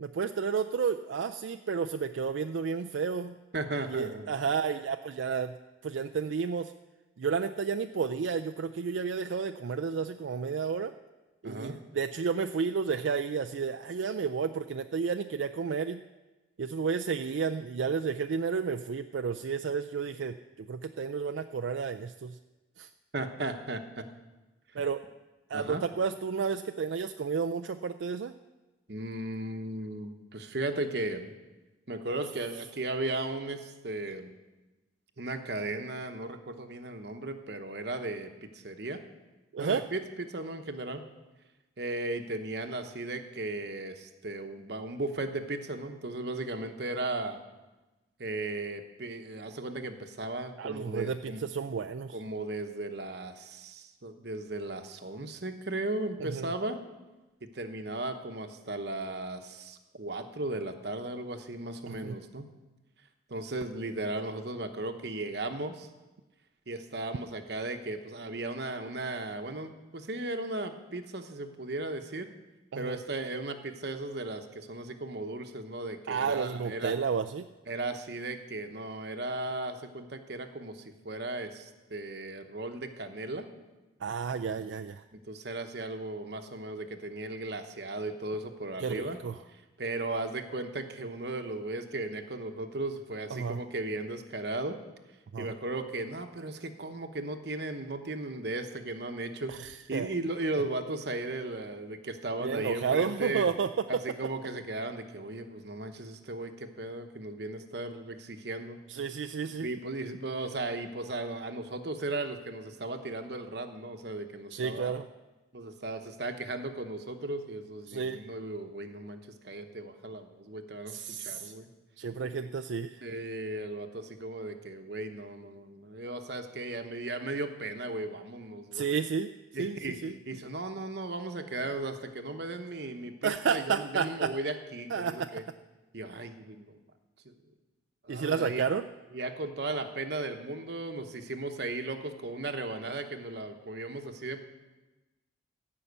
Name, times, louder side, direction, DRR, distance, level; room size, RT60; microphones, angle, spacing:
voice 1, 0.0-3.4 3.9-5.5 5.8-6.7 7.2-10.9 11.4-16.0 16.6-22.4 22.8-22.9 24.8-25.0 25.5-28.3 39.5-39.8 50.6-52.2 56.2-56.5 61.9-62.1 72.7-73.0 76.1-77.5 84.0-85.0 88.8-89.4 93.3-93.6 95.3-95.5 99.5-100.1 102.4-103.7 108.9-109.7 114.5-115.1 117.9-118.2 120.9-121.5 122.0-123.0 128.7-129.3 129.6-130.1 133.2-134.3 134.9-135.3 138.1-138.9, right 6 dB, 75° right, 6 dB, 0.4 m, -31 dB
voice 2, 3.5-4.3 11.4-11.8 23.1-24.0 25.5-25.8 28.9-31.3 31.9-34.3 35.2-39.0 39.6-41.1 41.8-47.4 48.2-51.4 52.1-56.8 57.5-62.5 63.3-65.9 66.7-72.3 72.7-76.9 77.7-83.5 85.1-89.2 89.5-94.8 95.4-99.5 99.9-103.5 103.9-108.8 109.6-115.0 115.5-121.7 123.0-128.9 129.5-130.0 130.3-135.4 135.9-136.7 137.2-137.3 138.0-138.6 139.1-144.4, right 2 dB, 55° right, 7 dB, 1.0 m, -36 dB
15.0 x 5.7 x 8.1 m, 1.1 s
head